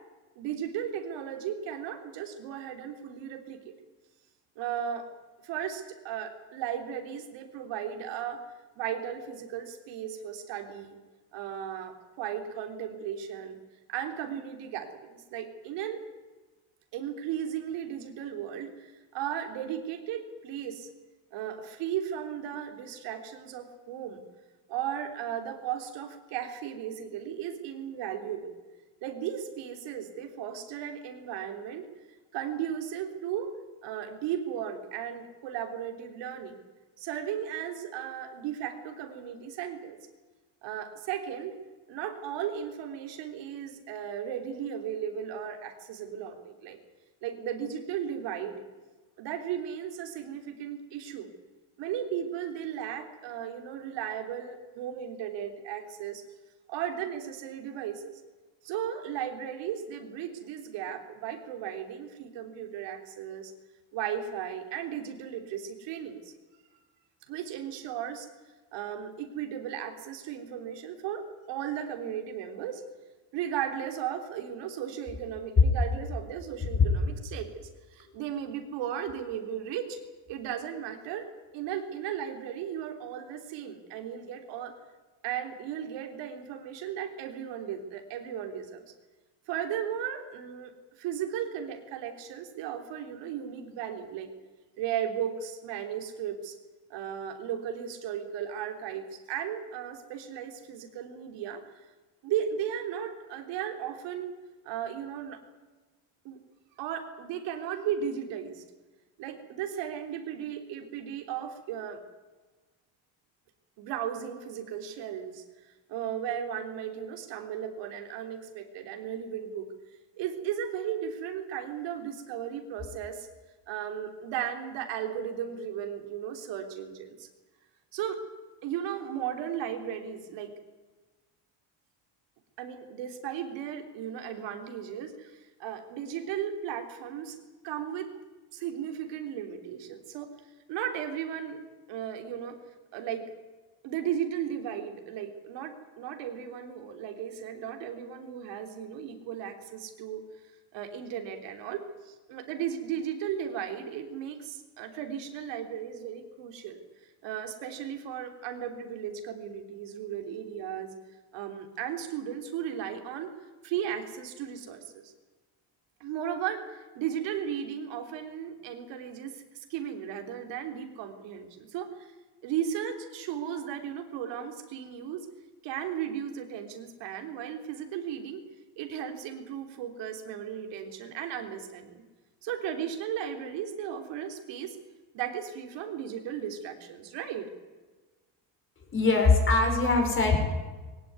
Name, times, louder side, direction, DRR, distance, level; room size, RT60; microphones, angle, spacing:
voice 1, 0.3-3.7 4.5-5.1 5.4-8.4 8.7-11.0 11.3-13.6 13.9-16.0 16.9-20.9 21.3-24.2 24.7-28.5 29.0-31.9 32.3-33.5 33.8-36.6 37.0-40.0 40.6-41.6 41.9-46.8 47.2-48.6 49.2-51.3 51.8-56.2 56.7-58.1 58.6-63.5 63.9-66.2 67.3-68.3 68.7-72.8 73.3-80.0 80.3-84.7 85.2-88.9 89.5-94.3 94.8-96.6 96.9-101.6 102.2-104.4 104.6-105.4 106.2-106.4 106.8-108.6 109.2-112.0 113.8-115.4 115.9-119.7 120.2-123.3 123.7-127.3 127.9-128.2 128.6-130.5 132.6-137.4 137.6-138.1 138.5-140.3 140.7-141.6 141.9-142.6 142.9-143.2 143.8-150.2 150.7-156.8 157.2-161.0 161.3-163.3 163.6-165.1 166.0-169.4 169.7-172.1 172.4-175.3 175.6-178.4 178.8-182.0 182.4-184.8 185.1-187.5, right 9 dB, 85° right, 5 dB, 3.4 m, -35 dB
voice 2, 188.9-190.4, left 3 dB, 30° left, 4 dB, 5.1 m, -22 dB
21.5 x 18.0 x 9.6 m, 1.2 s
cardioid pair, 175°, 42 cm